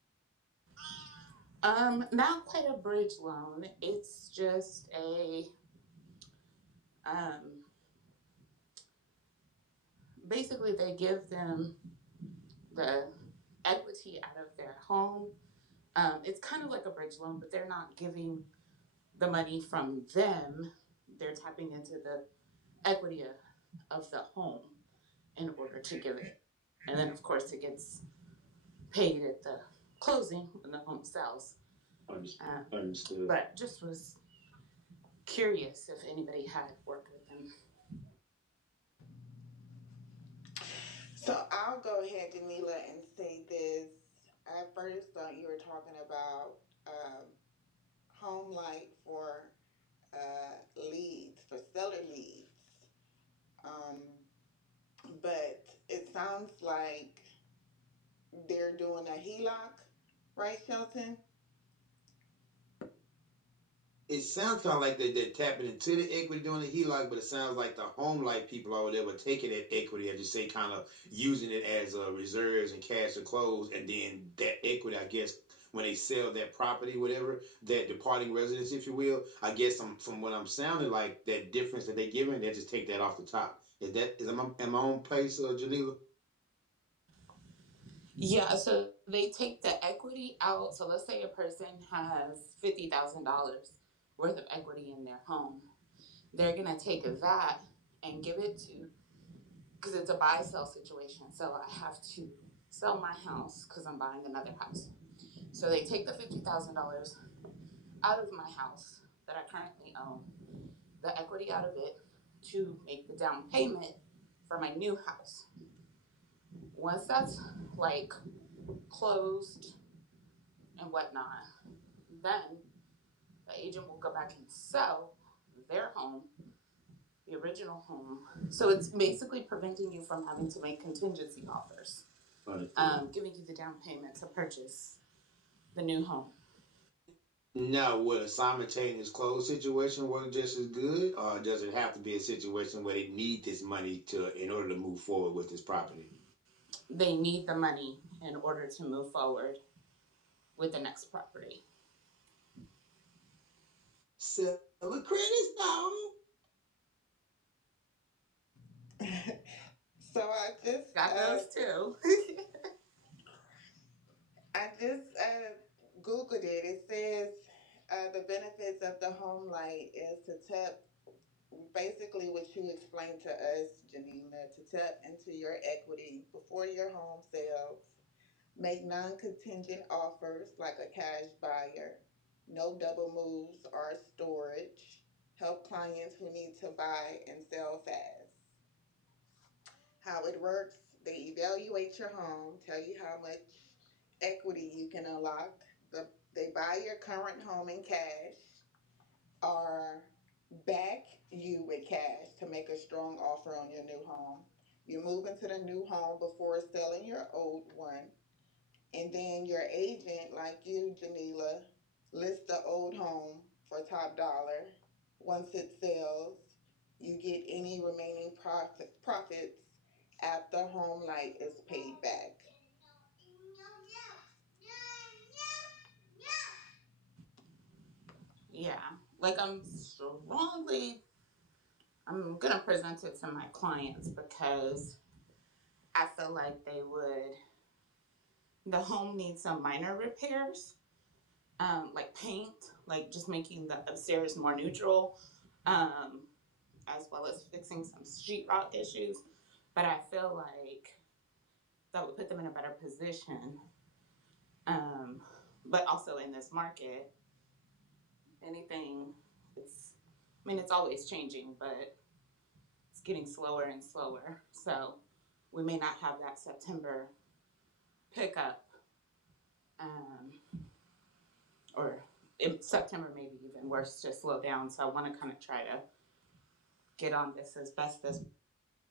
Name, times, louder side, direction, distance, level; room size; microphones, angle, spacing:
voice 1, 0.8-5.5 7.0-7.6 10.2-11.7 12.2-12.5 12.7-13.3 13.6-15.3 15.9-18.4 19.1-20.7 21.1-22.2 22.8-23.4 23.9-24.6 25.4-26.3 26.8-28.0 28.9-29.7 30.0-31.4 32.4-32.6 33.3-34.1 35.3-37.6 37.9-38.0 87.8-92.4 92.6-93.6 94.2-95.6 96.0-97.5 98.0-98.9 99.3-99.4 99.8-109.0 109.3-110.7 111.0-111.9 112.4-113.9 114.5-115.6 116.5-119.8 120.7-121.7 122.1-122.6 123.5-125.1 125.5-126.2 127.3-132.0 132.8-134.9 135.8-136.3 146.9-149.5 150.6-151.6 152.6-152.7 161.0-162.4 228.5-231.0 232.1-234.9 235.9-237.5 238.7-240.7 241.6-245.3 245.6-246.2 246.9-249.2 249.8-250.9 251.9-253.5 254.7-257.0 258.4-259.1 260.5-261.9 263.0-264.4 264.7-264.9 265.5-266.3 266.6-267.1 268.1-268.5 269.8-270.6 271.7-272.1 272.4-275.8 277.0-278.2, right 4 dB, 80° right, 0.6 m, -36 dB
voice 2, 32.7-33.3 64.1-75.3 75.7-83.5 83.8-85.9 132.5-133.0 137.5-146.1 154.2-154.6 154.8-156.1, right 2 dB, 25° right, 0.7 m, -34 dB
voice 3, 39.1-44.0 44.5-46.5 46.9-47.3 48.1-49.5 50.1-52.4 53.6-54.2 55.0-57.4 58.3-59.8 60.4-61.2 62.8-62.9 158.6-159.7 160.0-161.4 163.3-163.8 164.5-165.6 165.9-170.8 171.5-176.2 176.5-177.8 178.6-182.0 182.5-185.0 185.4-188.3 190.0-193.7 194.2-195.5 195.9-196.1 196.3-198.5 199.4-200.1 200.5-204.4 204.9-208.1 208.9-211.7 212.1-213.5 213.7-214.8 215.2-216.4 217.0-219.6 220.2-222.9 223.3-224.3 224.6-226.8, left 4 dB, 85° left, 0.6 m, -39 dB
2.4 x 2.0 x 3.2 m
head